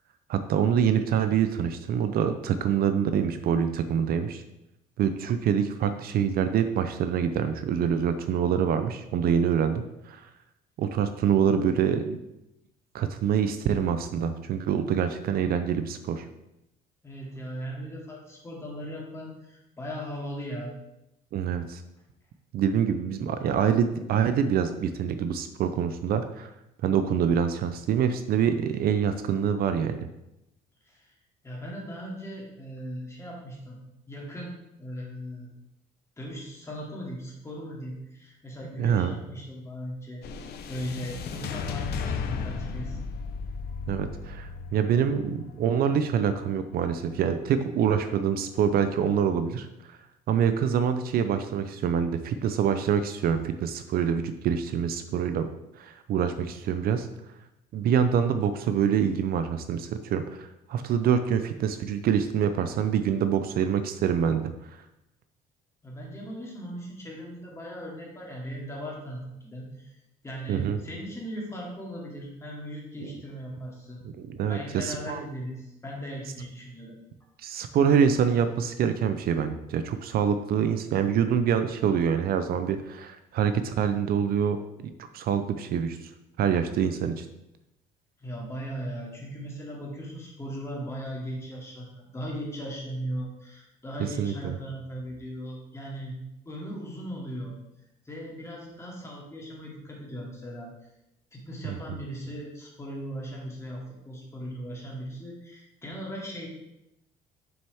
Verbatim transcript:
Hatta onu da yeni bir tane biriyle tanıştım. O da takımlarındaymış, bowling takımındaymış. Böyle Türkiye'deki farklı şehirlerde hep maçlarına gidermiş. Özel özel turnuvaları varmış. Onu da yeni öğrendim. O tarz turnuvalara böyle katılmayı isterim aslında. Çünkü o da gerçekten eğlenceli bir spor. Evet ya, yani bir de farklı spor dalları yapmak bayağı havalı ya. Evet. Dediğim gibi bizim a- ya aile aile biraz yetenekli bu spor konusunda. Ben de o konuda biraz şanslıyım. Hepsinde bir el yatkınlığı var yani. Ya ben de daha önce e, şey yapmıştım. Yakın e, dövüş sanatı mı diyeyim, sporu mu diyeyim. Mesela güreş Ha, yapmıştım daha önce. Böyle turnuva falan yapmıştım birkaç kez. evet. Ya benim onlarla hiç alakam yok maalesef. Yani tek uğraşmadığım spor belki onlar olabilir. Ama yakın zamanda şeye başlamak istiyorum ben de. Fitness'a başlamak istiyorum. Fitness sporuyla, vücut geliştirme sporuyla uğraşmak istiyorum biraz. Bir yandan da boksa böyle ilgim var aslında. Mesela atıyorum. Haftada dört gün fitness, vücut geliştirme yaparsam bir günde boks ayırmak isterim ben de. Ya bence yapabilirsin. Onun için çevremizde bayağı örnek var. Yani benim de var tanıdık giden. Hı Yani hı. senin için de bir farkı olabilir. Hem vücut geliştirme yaparsın. Evet Belki ya beraber spor, gideriz. Ben de gitmeyi düşünüyorum. spor her insanın yapması gereken bir şey bence. Ya çok sağlıklı insan, yani vücudun bir an şey oluyor yani her zaman bir hareket halinde oluyor. Çok sağlıklı bir şey vücut. Her yaşta insan için. Ya bayağı ya. Çünkü mesela bakıyorsun sporcular bayağı geç yaşlanıyor. Daha geç yaşlanıyor. Daha genç Kesinlikle. hayatlarını kaybediyor. Yani ömür uzun oluyor. Ve birazcık daha sağlıklı yaşamaya dikkat ediyor mesela. Fitness Hı yapan hı. birisi, sporuyla uğraşan birisi veya futbol sporuyla uğraşan birisi genel olarak şey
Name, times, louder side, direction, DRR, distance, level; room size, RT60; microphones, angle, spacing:
voice 1, 0.3-4.4 5.0-10.2 10.8-12.2 12.9-16.3 21.3-21.8 22.5-26.5 26.8-30.1 38.8-39.1 43.9-50.0 50.3-55.5 55.8-57.1 57.7-64.5 70.5-70.8 73.0-73.1 74.2-75.2 77.4-84.6 85.1-86.1 86.4-87.3 94.0-94.5 101.6-101.8, right 8 dB, 65° right, 10 dB, 0.6 m, -25 dB
voice 2, 17.0-20.8 30.8-31.1 31.4-33.8 34.1-35.5 36.2-40.2 40.7-43.0 65.8-70.0 70.2-74.0 74.5-77.0 88.2-96.1 96.5-97.5 98.0-100.7 101.3-106.5, equal, 15° left, -3 dB, 2.5 m, -38 dB
sound 1, 40.2-48.6, left 5 dB, 70° left, 0.7 m, -36 dB
7.2 x 6.3 x 3.5 m, 0.87 s
cardioid pair, 110°, 17 cm